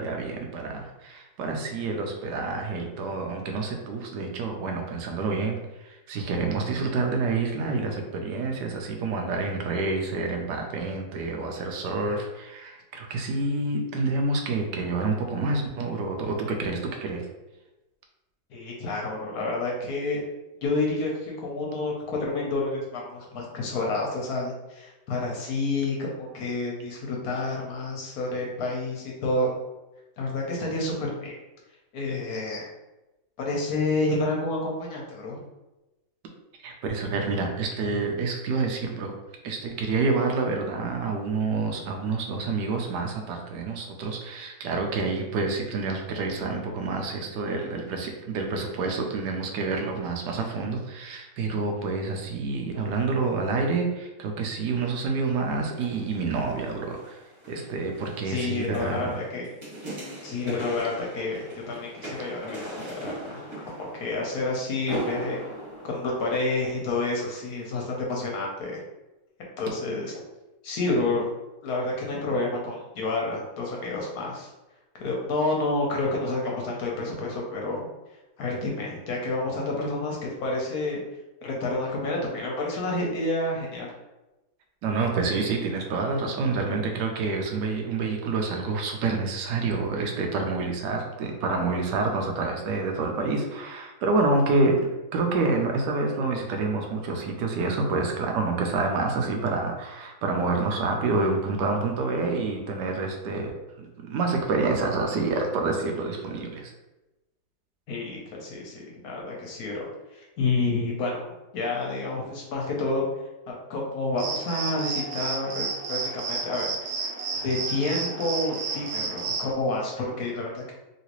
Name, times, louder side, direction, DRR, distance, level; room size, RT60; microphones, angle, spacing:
voice 1, 0.0-17.3 36.6-39.1 39.4-57.2 57.5-59.2 84.8-94.8 95.1-103.5 103.8-106.7, right 3 dB, 70° right, 2 dB, 1.1 m, -28 dB
voice 2, 18.5-20.2 20.6-29.5 30.2-31.4 31.9-32.6 33.4-35.4 58.3-59.5 60.2-65.4 65.8-68.8 69.6-70.2 70.6-71.3 71.6-74.5 75.0-77.8 78.4-81.0 81.4-83.9 107.9-109.9 110.1-111.2 111.5-113.0 113.5-116.9 117.4-120.7, left 2 dB, 65° left, -1 dB, 1.0 m, -29 dB
sound 1, 55.7-66.9 67.5-67.6, equal, 25° right, 0.7 m, -40 dB
sound 2, 114.2-119.5, right 4 dB, 85° right, 1.5 m, -31 dB
3.1 x 2.9 x 2.9 m, 1.0 s
omnidirectional pair, 2.1 m